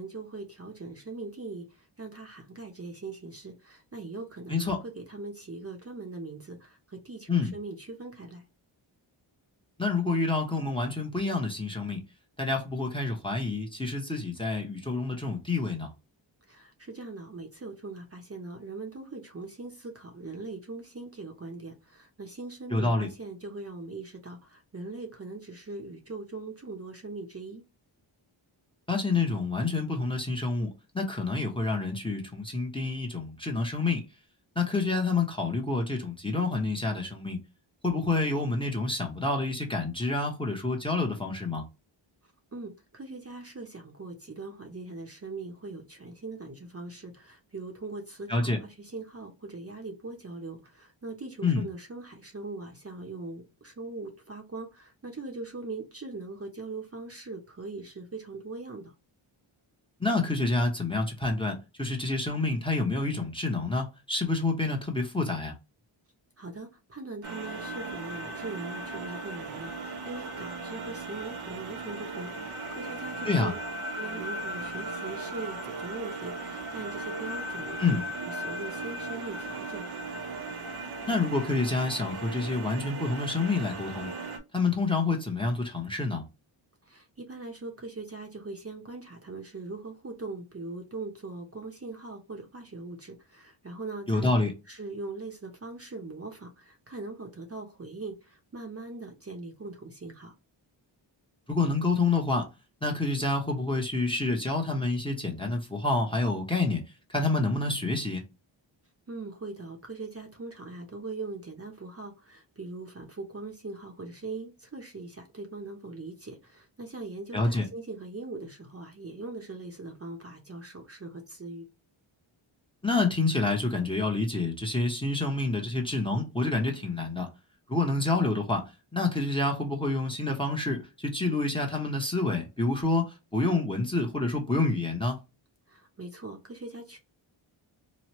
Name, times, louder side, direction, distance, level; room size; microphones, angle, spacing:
voice 1, 0.0-8.4 16.5-27.6 42.5-58.9 66.4-73.6 74.0-79.9 86.8-94.3 94.7-100.3 109.1-121.7 135.7-137.0, right 3 dB, 30° right, 0.7 m, -41 dB
voice 2, 9.8-12.0 12.4-15.9 22.7-23.1 28.9-34.0 34.6-37.4 37.8-41.6 48.3-48.6 51.4-51.7 60.0-65.5 73.2-73.5 77.8-78.0 81.0-84.1 84.5-86.2 94.1-94.5 101.5-102.5 102.8-106.8 107.1-108.2 117.3-117.7 122.8-127.3 127.7-135.2, left 3 dB, 10° left, 0.8 m, -28 dB
sound 1, 67.2-84.4, right 2 dB, 75° right, 0.9 m, -37 dB
3.1 x 2.1 x 2.9 m
wide cardioid pair, 70°, 49 cm